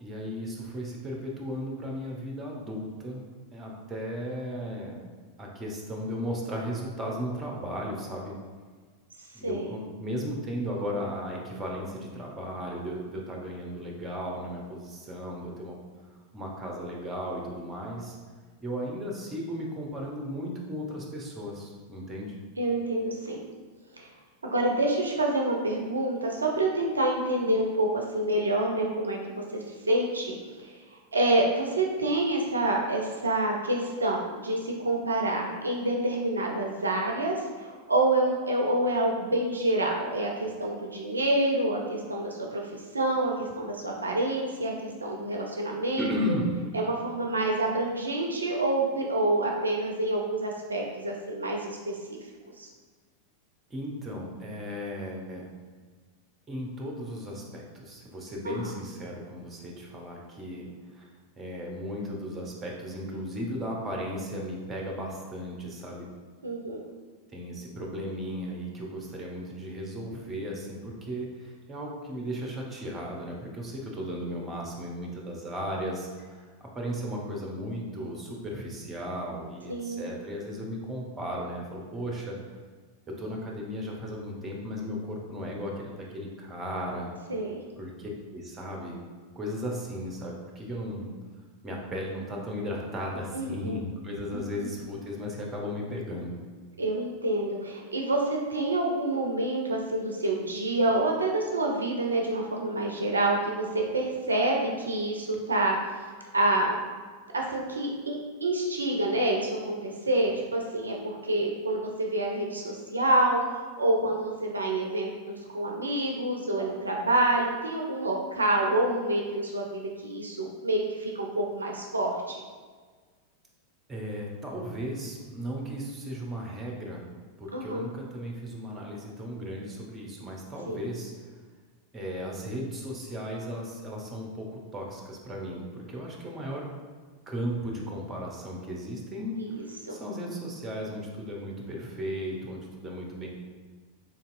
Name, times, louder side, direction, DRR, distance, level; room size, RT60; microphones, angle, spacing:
voice 1, 0.0-5.0 5.4-8.4 9.3-15.8 16.3-18.2 18.6-22.4 46.0-46.5 53.7-55.4 56.5-61.1 61.4-66.1 67.3-82.4 83.2-87.1 87.8-89.0 89.4-91.1 91.6-96.4 123.9-127.0 127.4-131.1 131.9-136.7 137.3-143.3, equal, 15° right, -1 dB, 0.7 m, -35 dB
voice 2, 22.6-23.4 24.0-24.1 24.4-30.8 31.1-42.6 42.9-46.1 46.7-52.2 52.6-52.7 58.4-58.7 66.4-66.9 79.7-80.1 87.3-87.6 93.3-93.8 94.3-94.4 96.8-105.8 106.3-106.7 107.3-122.4 127.5-127.8 130.7-130.8 139.4-140.0, right 1 dB, 75° right, 0 dB, 0.4 m, -27 dB
3.8 x 2.7 x 2.5 m, 1.5 s
figure-of-eight pair, 90°, 0 cm